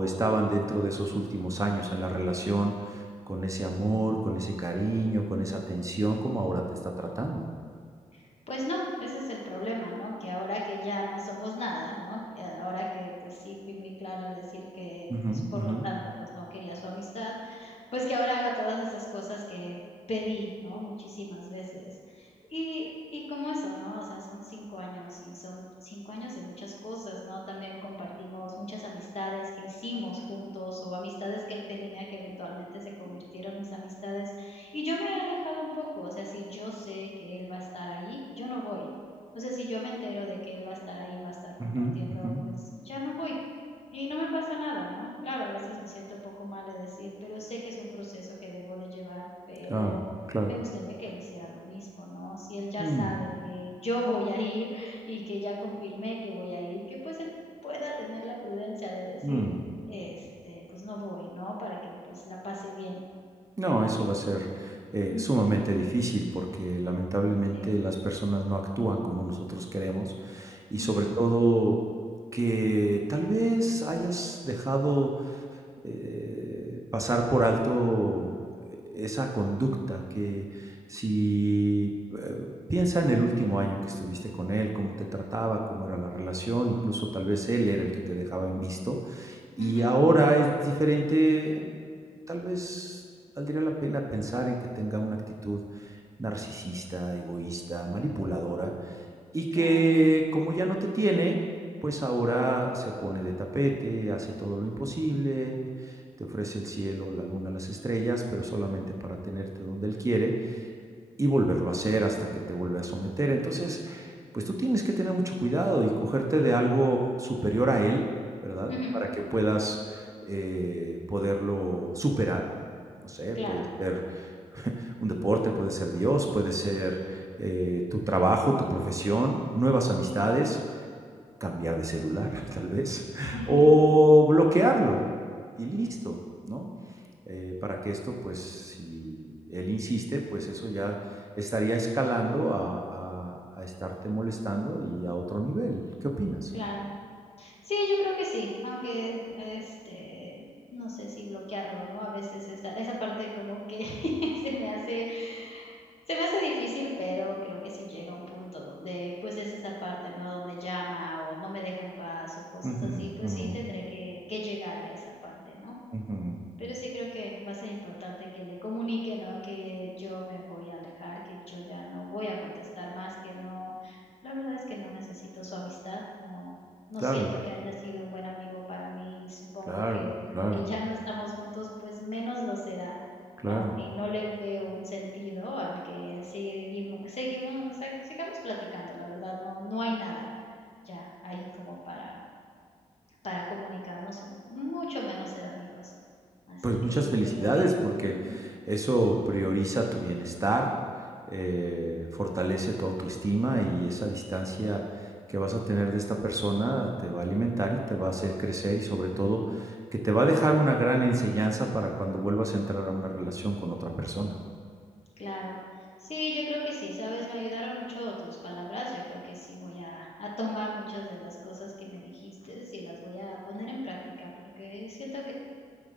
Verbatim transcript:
estaban dentro de esos últimos años en la relación, con ese amor, con ese cariño, con esa atención, como ahora te está tratando. Pues no, ese es el problema, ¿no? Que ahora que ya no somos nada, ¿no? Eh, ahora que pues sí fui muy claro al decir que Ujú, pues por ujú. lo tanto pues no quería su amistad, pues que ahora haga todas esas cosas que pedí, ¿no? Muchísimas veces. Y, y como eso, ¿no? O sea, son cinco años y son cinco años de muchas cosas, ¿no? También compartimos muchas amistades que hicimos juntos o amistades que él tenía que eventualmente se convirtieron en mis amistades. Y yo me he alejado un poco, o sea, si yo sé que él va a estar ahí, yo no voy. O sea, si yo me entero de que él va a estar ahí, va a estar Ujú, ujú. compartiendo, pues ya no voy. Y no me pasa nada, ¿no? Claro, a veces me siento un poco mal de decir, pero sé que es un proceso que debo de llevar, pero Claro, me claro. gustaría que él hiciera lo mismo, ¿no? Si él ya sabe Mm. que yo voy a ir y que ya confirmé que voy a ir, que pues él pueda tener la prudencia de decir, Mm. este, pues no voy, ¿no? Para que pues la pase bien. No, eso va a ser eh, sumamente difícil porque lamentablemente Sí, las personas no actúan como nosotros queremos y sobre todo que tal vez hayas dejado eh, pasar por alto esa conducta que si eh, piensa en el último año que estuviste con él, cómo te trataba, cómo era la relación, incluso tal vez él era el que te dejaba en visto y ujú, ahora es diferente, tal vez valdría la pena pensar en que tenga una actitud narcisista, egoísta, manipuladora y claro, que como ya no te tiene, pues ahora se pone de tapete, hace todo lo imposible, te ofrece el cielo, la luna, las estrellas, pero solamente para tenerte donde él quiere y volverlo a hacer hasta que te vuelve a someter. Entonces, pues tú tienes que tener mucho cuidado y cogerte de algo superior a él, ¿verdad? ujú, Para que puedas eh, poderlo superar. No sé, puede claro, ser un deporte, puede ser Dios, puede ser eh, tu trabajo, tu profesión, nuevas amistades, cambiar de celular, tal vez, ujú, o bloquearlo y listo, ¿no? Eh, para que esto, pues, si él insiste, pues eso ya estaría escalando a, a- a estarte molestando y a otro nivel. ¿Qué opinas? claro. Sí, yo creo que sí, aunque, este, no sé si bloquearlo, ¿no? A veces esa esa parte como que se me hace se me hace difícil, pero creo que sí llega un punto donde, pues, es esa parte, ¿no? Donde llama o no me deja en paz o cosas Ujú, así, pues sí, ujú, tendré que que llegar a esa parte, ¿no? ujú. Pero sí creo que va a ser importante que le comunique, ¿no? Que yo me voy a alejar, que yo ya no voy a contestar más, que no, la verdad es que no necesito su amistad, no, no siento que Claro, haya sido un buen amigo para mí y supongo que claro, como que ya claro, no estamos juntos, pues menos lo será, ¿no? Y claro. no le veo un sentido al que seguimos, seguimos, o sea, sigamos platicando, la verdad, no, no hay nada ya ahí como para, para comunicarnos, mucho menos ser amigos. Pues Así muchas que creo felicidades que porque eso prioriza tu bienestar, eh, fortalece tu autoestima y esa distancia que vas a tener de esta persona te va a alimentar y te va a hacer crecer y sobre todo que te va a dejar una gran enseñanza para cuando vuelvas a entrar a una relación con otra persona. claro. Sí, yo creo que sí, ¿sabes? Me ayudaron mucho tus palabras. Yo creo que sí voy a, a tomar muchas de las cosas que me dijiste y las voy a poner en práctica porque siento que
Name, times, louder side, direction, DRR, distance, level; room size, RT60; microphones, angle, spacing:
voice 1, 0.0-7.4 15.1-15.8 41.6-42.4 49.7-50.0 50.3-50.5 52.8-53.1 59.2-59.6 63.6-71.8 72.3-75.4 75.8-91.8 92.3-93.0 93.4-99.1 99.3-101.4 101.8-110.7 111.2-118.0 118.4-122.5 123.0-130.6 131.4-135.1 135.6-136.7 137.3-146.5 162.6-163.6 165.9-166.4 177.0-177.3 179.7-180.7 183.4-183.7 196.6-214.4, right 1 dB, 25° right, 2 dB, 0.9 m, -28 dB
voice 2, 8.1-19.8 20.1-38.9 39.3-43.4 43.9-50.0 50.5-57.3 57.6-59.5 59.9-63.0 65.1-65.7 67.5-67.8 70.7-71.1 89.6-89.9 99.5-99.9 118.7-119.0 123.3-123.7 130.1-130.4 133.2-133.6 146.5-146.9 147.4-155.7 156.1-165.8 166.6-176.5 176.9-180.2 180.5-182.9 183.4-190.3 190.8-192.2 193.2-195.9 196.5-197.7 198.0-198.3 215.2-215.6 216.0-225.3, left 1 dB, 55° left, -2 dB, 1.8 m, -36 dB
7.1 x 4.9 x 5.3 m, 2.1 s
cardioid pair, 65°, 13 cm